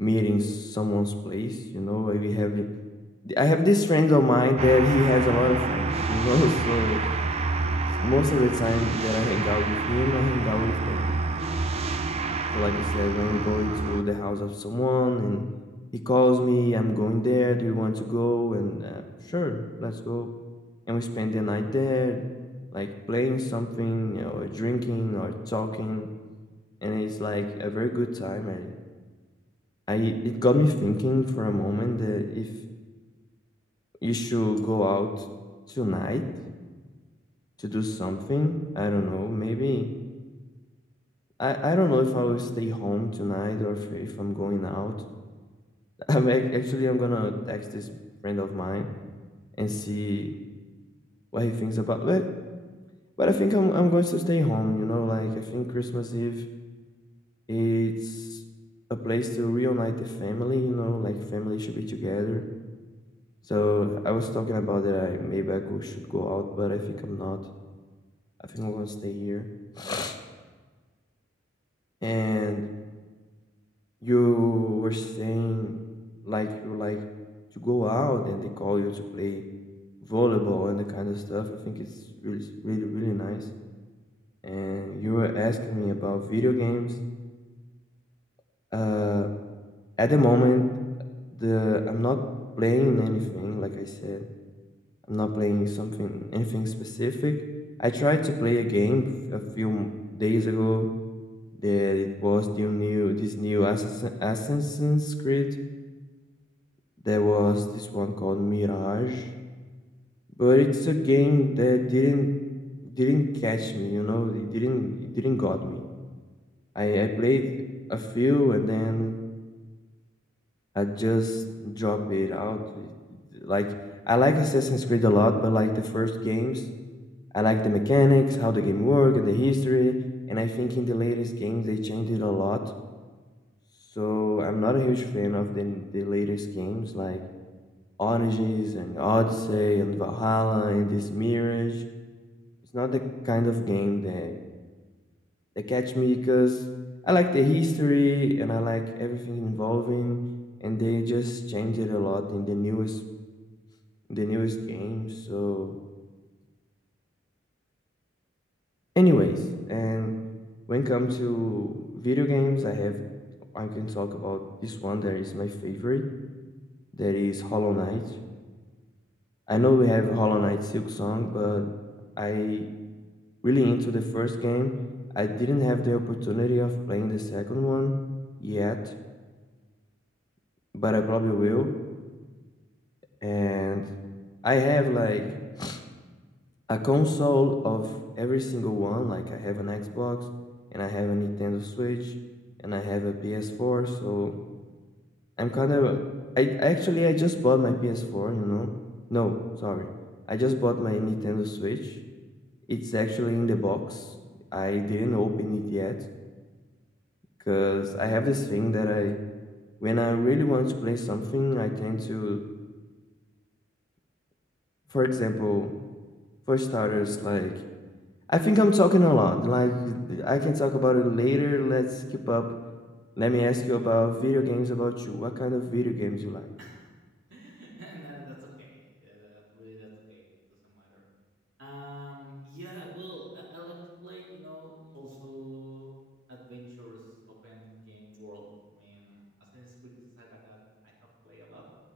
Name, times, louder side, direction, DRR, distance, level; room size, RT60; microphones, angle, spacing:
voice 1, 0.0-2.7 3.2-7.0 8.0-11.1 12.5-15.4 16.1-20.3 20.9-22.2 22.7-26.1 26.8-28.7 29.9-32.5 34.0-35.1 35.7-36.2 37.6-39.9 41.4-44.9 46.1-47.9 48.2-48.9 49.6-50.3 51.3-52.3 53.2-56.4 57.5-58.4 58.9-62.4 63.5-67.4 68.5-69.5 69.8-70.2 72.0-72.6 74.0-75.8 76.2-77.0 77.6-79.4 80.1-81.9 82.2-83.4 84.4-86.9 88.7-89.3 90.0-90.7 91.4-92.2 92.6-94.2 95.1-97.4 97.8-100.9 101.6-105.5 107.0-109.3 110.4-112.3 112.8-115.8 116.7-117.5 117.9-119.2 120.7-122.6 123.3-123.7 124.1-126.6 127.3-130.0 130.3-132.6 134.0-137.2 138.0-141.8 142.7-144.4 145.6-146.6 147.0-150.2 150.6-153.0 154.1-155.8 159.0-159.4 159.7-160.1 160.7-162.9 163.5-166.0 167.0-168.0 169.5-171.7 172.2-172.7 173.4-174.7 175.2-177.9 178.4-178.8 180.7-181.7 183.2-183.8 184.4-185.2 185.6-185.8 186.7-190.2 190.7-192.1 192.6-194.3 195.4-196.0 196.4-198.7 199.1-199.3 199.6-199.9 200.3-201.9 202.7-204.0 204.5-205.9 207.5-209.2 209.8-212.4 214.9-215.8 216.5-217.5 218.3-222.5 223.2-226.5, left 1 dB, 20° left, 5 dB, 0.8 m, -25 dB
sound 1, 4.6-14.0, right 3 dB, 30° right, 0.5 m, -28 dB
voice 2, 227.3-230.2 230.6-231.0 231.6-235.9 236.3-237.1 237.4-238.5 238.7-239.3 239.5-240.6 240.8-240.9 241.2-241.6, equal, 70° right, -5 dB, 3.1 m, -46 dB
14.5 x 11.0 x 4.6 m, 1.4 s
head